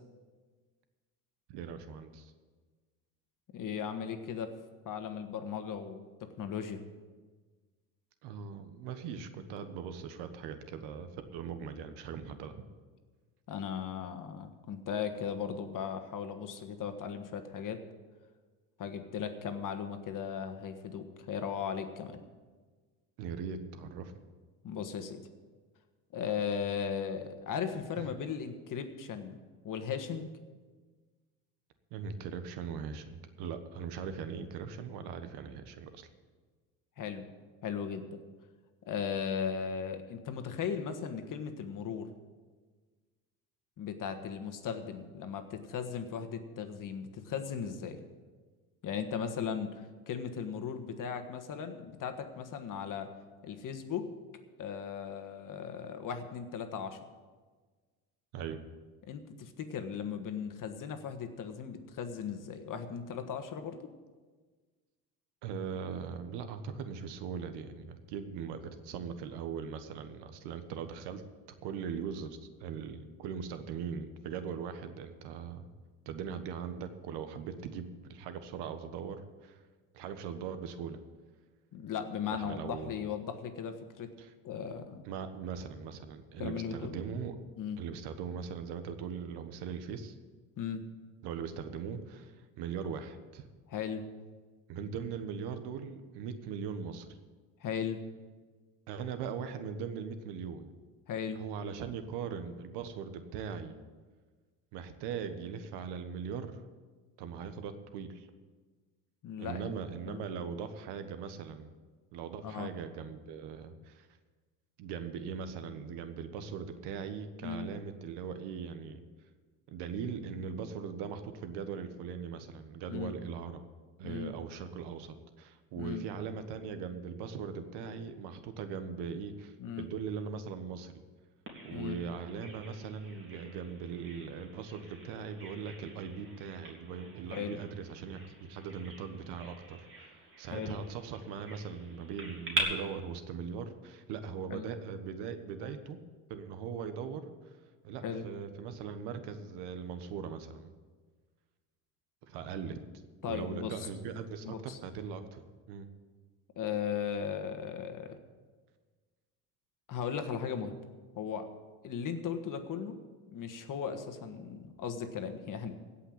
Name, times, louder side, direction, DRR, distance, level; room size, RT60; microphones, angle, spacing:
voice 1, 1.5-2.3 8.2-12.5 23.2-24.1 27.7-27.8 31.9-36.1 58.3-58.6 65.4-71.2 71.6-75.7 76.0-79.6 79.9-81.0 82.3-83.0 84.2-84.3 85.0-87.3 87.8-90.1 91.2-93.5 94.7-97.1 98.9-100.7 101.3-103.8 104.7-106.6 107.2-108.3 109.4-111.7 112.1-114.1 114.8-119.0 119.7-123.6 124.0-130.9 131.6-146.0 146.3-147.6 147.8-150.7 152.2-152.8 153.3-155.4 155.7-155.9, right 6 dB, 75° right, 9 dB, 1.4 m, -40 dB
voice 2, 3.5-4.5 4.8-6.8 13.5-17.8 18.8-22.2 24.6-25.3 26.1-29.4 29.6-30.3 37.0-37.2 37.6-38.1 38.8-42.1 43.8-48.0 48.8-53.1 53.4-54.1 54.6-57.0 59.0-63.9 81.7-84.1 84.4-85.0 86.4-87.0 87.6-87.8 90.6-90.9 93.7-94.1 97.6-98.0 101.1-101.4 109.2-109.7 110.1-110.2 112.4-112.7 117.4-117.7 122.9-123.2 124.0-124.3 125.8-126.1 129.6-129.9 131.7-132.0 137.3-137.6 140.5-140.8 144.5-144.7 148.0-148.3 153.2-153.9 154.4-154.8 156.5-158.2 159.9-160.8 161.1-161.5 161.8-163.0 163.3-165.7, left 7 dB, 50° left, 8 dB, 1.5 m, -37 dB
Bird vocalization bird call bird song, 131.5-142.6, right 3 dB, 30° right, 3.5 m, -44 dB
16.5 x 5.7 x 8.9 m, 1.4 s
supercardioid pair, 90°, 41 cm